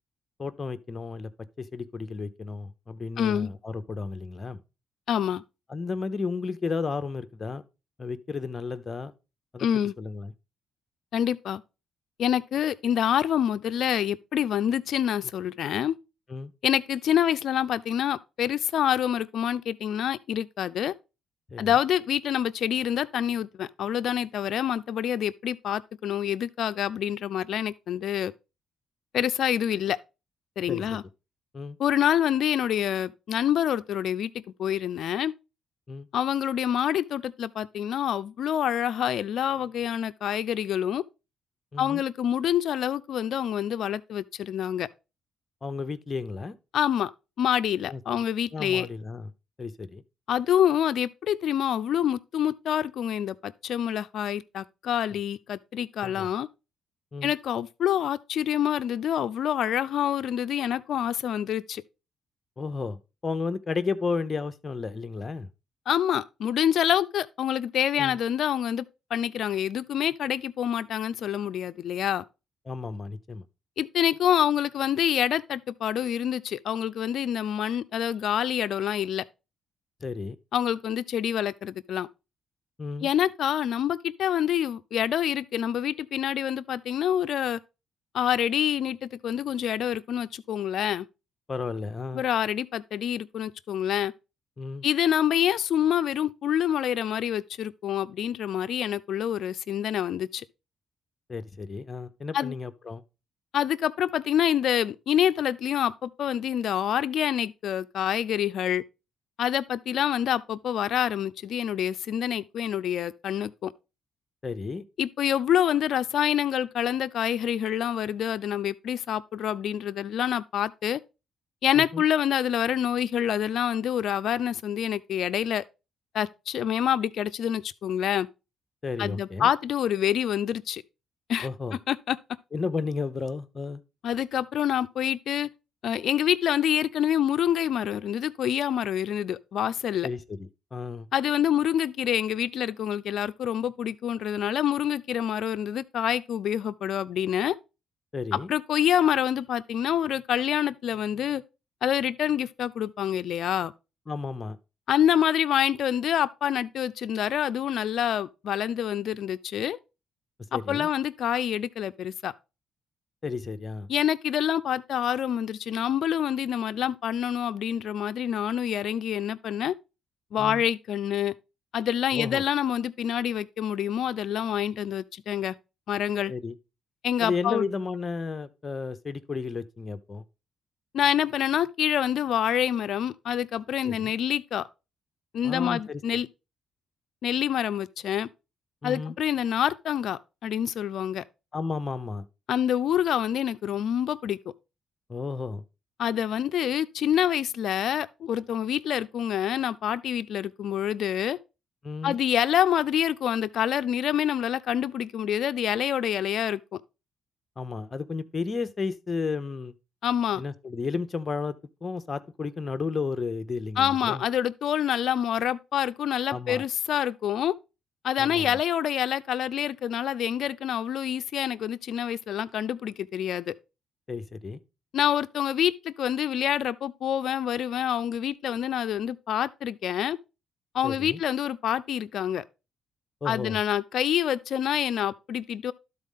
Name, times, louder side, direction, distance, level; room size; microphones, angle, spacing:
voice 1, 0.4-1.3 1.6-4.6 5.7-7.6 8.0-9.1 9.5-9.7 10.0-10.3 16.3-16.5 21.5-21.7 30.7-30.8 31.5-31.8 35.9-36.1 41.7-42.0 45.6-46.6 47.9-48.0 48.5-49.3 49.6-50.0 56.0-56.3 57.1-57.3 62.6-65.5 68.0-68.2 72.7-73.5 80.0-80.4 82.8-83.1 91.5-92.2 94.6-94.9 101.3-103.0 114.4-114.8 121.7-122.0 128.8-129.5 131.4-131.8 132.5-133.8 140.0-141.1 148.1-148.5 154.1-154.6 160.5-160.9 163.2-163.9 170.4-170.6 172.1-172.4 176.3-176.5 177.2-180.2 183.8-184.1 185.4-186.0 188.8-189.2 191.5-192.2 195.1-195.6 201.8-202.2 207.6-209.7 210.4-214.2 216.3-216.6 218.2-218.6 224.1-224.6 230.8-231.2 233.2-233.6, left 4 dB, 35° left, 0.8 m, -33 dB
voice 2, 3.2-3.5 5.1-5.4 9.6-9.9 11.1-11.6 12.2-15.9 16.6-20.9 21.6-28.3 29.1-30.0 30.6-31.0 31.8-35.3 36.1-41.0 41.8-44.9 46.7-47.1 47.4-48.9 50.3-56.5 57.2-61.8 65.9-68.9 69.1-72.2 73.8-79.2 80.5-82.1 83.0-87.6 88.1-91.1 92.1-94.1 94.8-100.4 102.3-102.5 103.5-108.8 109.4-113.7 115.0-121.0 121.6-125.6 126.1-128.3 129.0-130.8 131.3-131.5 131.9-132.2 134.0-135.5 135.8-140.1 141.1-147.6 148.3-151.4 151.8-153.7 154.9-159.8 160.5-162.3 163.9-169.8 170.3-171.3 171.7-175.5 175.9-176.3 177.0-177.7 180.9-184.7 185.3-186.3 187.2-188.3 188.8-191.2 192.5-194.4 196.0-201.4 202.0-206.8 210.0-210.4 213.8-217.6 218.0-223.5 224.9-230.2 230.7-232.4 233.2-235.7, left 10 dB, 70° left, 0.4 m, -27 dB
12.5 x 4.1 x 3.6 m
cardioid pair, 90°, 0 cm